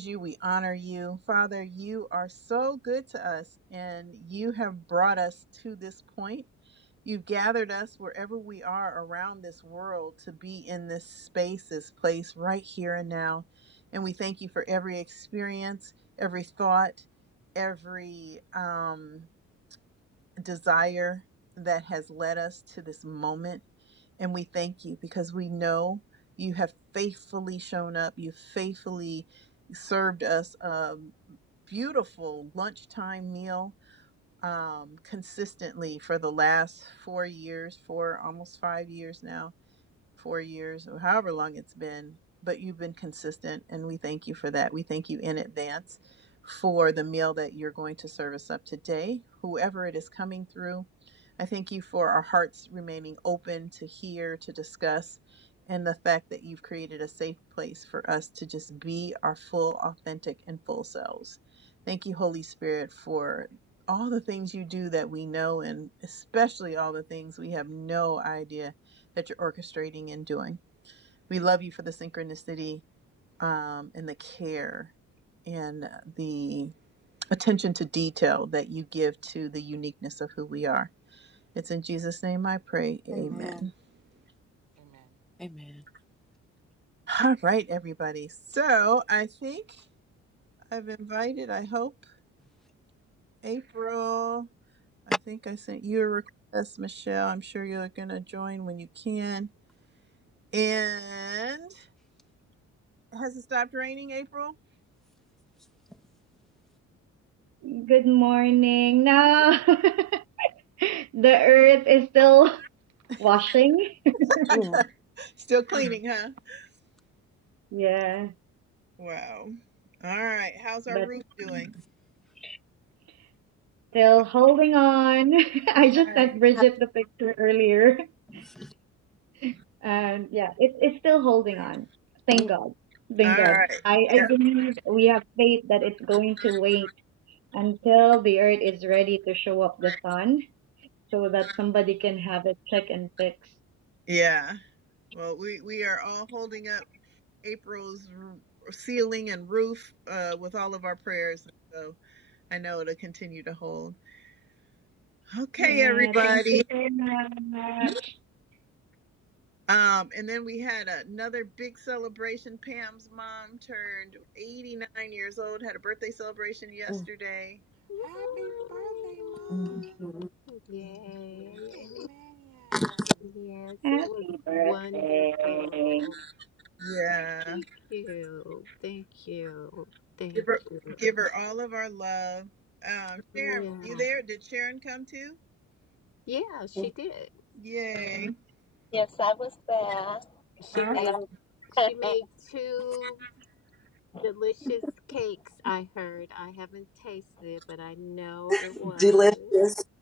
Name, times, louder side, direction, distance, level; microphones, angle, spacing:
voice 1, 0.0-3.4 3.7-6.4 7.1-13.4 13.9-15.8 16.2-16.9 17.6-19.3 20.4-21.2 21.6-23.6 24.2-26.0 26.4-29.2 29.7-31.1 31.7-33.7 34.4-39.5 40.2-42.2 42.4-45.8 46.4-50.9 51.4-55.1 55.7-61.4 61.9-63.5 63.9-68.7 69.2-70.6 70.9-71.0 71.3-72.8 73.4-74.9 75.5-76.7 77.3-81.3 81.6-83.7 87.1-89.6 90.7-91.9 93.4-94.5 95.1-96.2 96.5-99.5 100.5-101.9 103.1-104.5 109.2-109.3 113.1-113.5 114.3-114.9 115.2-116.7 119.0-119.6 120.0-121.7 125.9-126.3 129.5-129.6 131.6-131.7 133.2-133.8 134.1-134.3 136.4-136.9 139.8-140.0 141.4-141.6 144.1-144.7 145.1-146.8 147.4-151.4 151.7-151.9 152.5-153.9 155.3-156.6 157.8-158.0 159.7-167.6 176.0-176.3 176.8-177.6 178.7-178.8 180.3-180.6 181.0-182.5 182.8-185.4 187.6-188.4 190.7-191.0 193.0-193.3, right 5 dB, 35° right, 2.1 m, -30 dB
voice 2, 83.1-83.7 85.4-85.8 114.5-114.8 122.4-122.6 128.4-128.7 132.3-132.5 156.1-156.3 166.9-167.1 169.5-170.3 172.7-173.1 186.8-186.9 198.5-199.8, equal, ahead, 2.3 m, -26 dB
voice 3, 84.8-85.2 168.0-170.2 171.5-173.1, right 15 dB, 90° right, 5.6 m, -47 dB
voice 4, 107.6-110.5 110.8-112.6 113.2-114.5 117.7-118.3 120.9-121.1 121.4-121.7 123.9-128.1 128.3-128.4 129.4-129.5 129.8-131.9 132.3-132.7 133.1-133.6 133.8-136.9 137.5-140.5 141.1-143.3 155.6-156.4 156.7-157.9 173.8-176.1, right 14 dB, 60° right, 0.6 m, -21 dB
voice 5, 167.9-170.2 170.5-172.1 173.3-176.1 177.5-177.6 177.9-179.9 180.2-180.4 180.7-181.0 183.3-184.1 186.3-187.3 190.6-191.2 191.7-193.3 194.2-194.8 195.1-199.5, left 9 dB, 65° left, 5.8 m, -36 dB
voice 6, 188.9-190.2 190.9-191.2 191.8-192.1 194.1-194.2, left 4 dB, 15° left, 0.9 m, -28 dB
cardioid pair, 90°, 30 cm